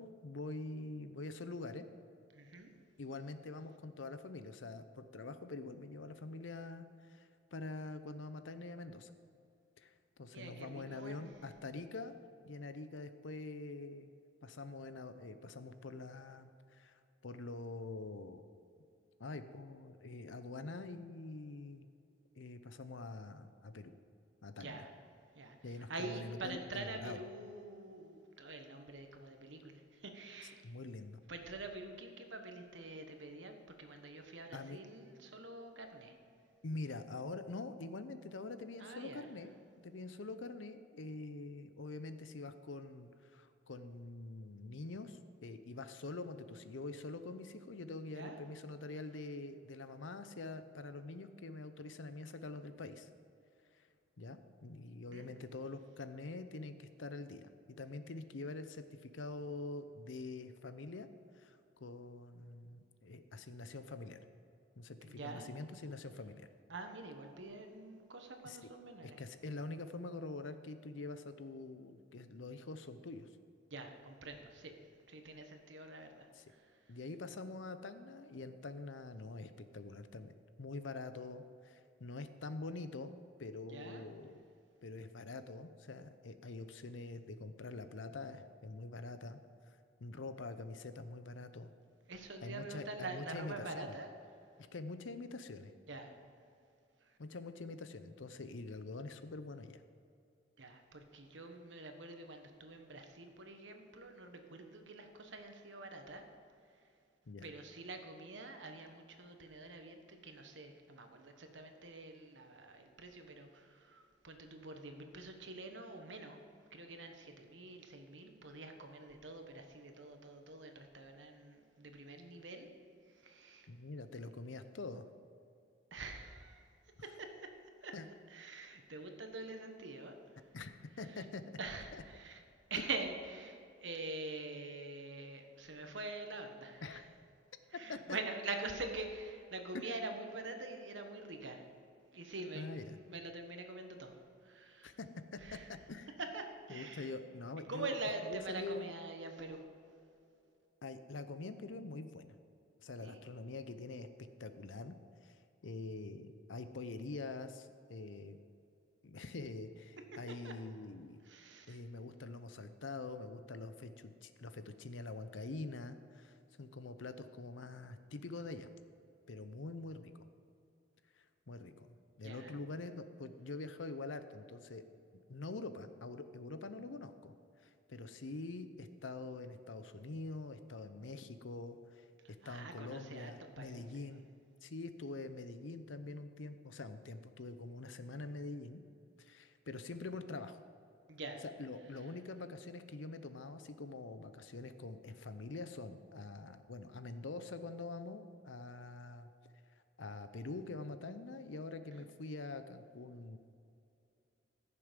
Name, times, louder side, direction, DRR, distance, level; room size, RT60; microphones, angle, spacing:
voice 1, 0.0-1.8 3.0-9.1 9.8-9.9 10.2-12.2 12.4-14.1 14.4-18.4 19.2-21.9 22.4-23.9 24.4-24.8 25.6-27.2 30.6-31.2 34.5-34.8 36.6-39.5 39.8-53.1 54.2-61.1 61.3-64.2 64.8-66.5 68.4-68.7 69.0-73.3 74.2-74.4 76.3-76.4 76.9-80.3 80.6-84.4 84.8-89.4 90.0-91.7 92.4-94.0 94.6-95.7 97.2-99.8 107.3-107.5 123.7-125.1 127.9-128.1 130.5-131.4 131.9-132.0 136.8-137.1 137.9-138.2 139.7-139.9 142.5-143.0 144.8-146.1 146.7-147.9 148.2-148.9 150.8-152.4 152.8-155.0 155.2-158.4 159.0-161.2 161.7-168.7 169.3-170.3 171.5-171.9 172.2-174.8 175.3-177.3 177.6-182.0 182.4-184.3 184.6-188.8 189.2-190.6 191.4-199.3 200.0-203.4, left 3 dB, 90° left, 11 dB, 0.7 m, -45 dB
voice 2, 2.3-2.7 10.3-11.2 24.6-24.9 25.3-25.6 25.9-30.6 31.3-36.1 38.8-39.3 48.1-48.4 55.1-55.3 65.0-65.5 66.7-69.2 73.7-74.7 75.1-76.6 83.7-84.1 92.1-94.1 95.9-96.2 100.6-106.2 107.4-116.4 116.7-122.7 123.1-123.7 125.9-126.7 127.0-127.5 127.8-127.9 128.3-130.2 131.1-131.2 131.6-132.4 132.7-137.0 137.7-141.6 142.1-144.2 144.4-145.0 145.4-145.7 146.2-147.1 147.7-149.6 153.0-153.2 160.4-160.5 161.2-161.8 172.2-172.6 182.4-184.0 191.1-191.4 202.0-202.1, right 3 dB, 75° right, 5 dB, 1.3 m, -46 dB
15.0 x 6.9 x 5.2 m, 2.5 s
head